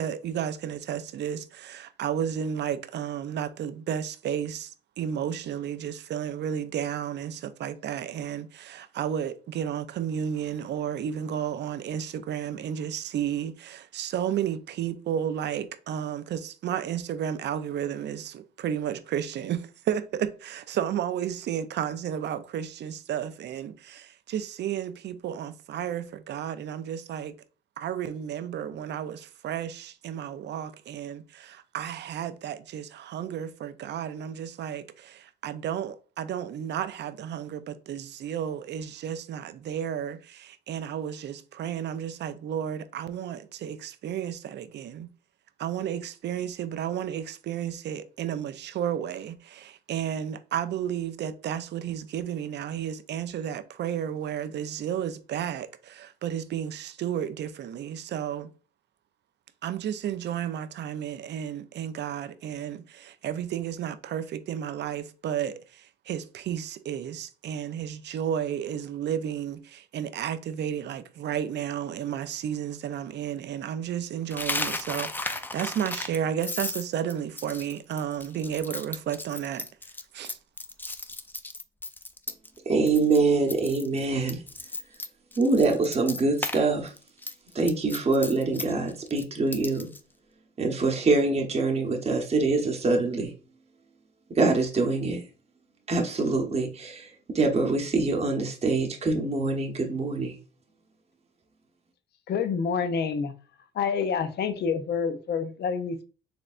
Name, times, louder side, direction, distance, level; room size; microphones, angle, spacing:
voice 1, 0.0-27.3 27.8-45.1 45.6-58.5 59.6-79.7 80.1-80.4, right 9 dB, 60° right, 0.5 m, -32 dB
Coin (dropping), 74.3-82.6 82.9-83.2 83.5-86.6 86.9-90.0, left 2 dB, 10° left, 0.4 m, -35 dB
voice 2, 82.7-84.4 85.4-86.9 87.5-89.9 90.6-93.3 94.3-95.2 95.9-97.1 97.3-100.4, right 3 dB, 30° right, 0.9 m, -24 dB
voice 3, 102.3-103.3 103.8-106.0, left 6 dB, 55° left, 0.6 m, -27 dB
4.3 x 3.1 x 2.4 m
cardioid pair, 90°, 20 cm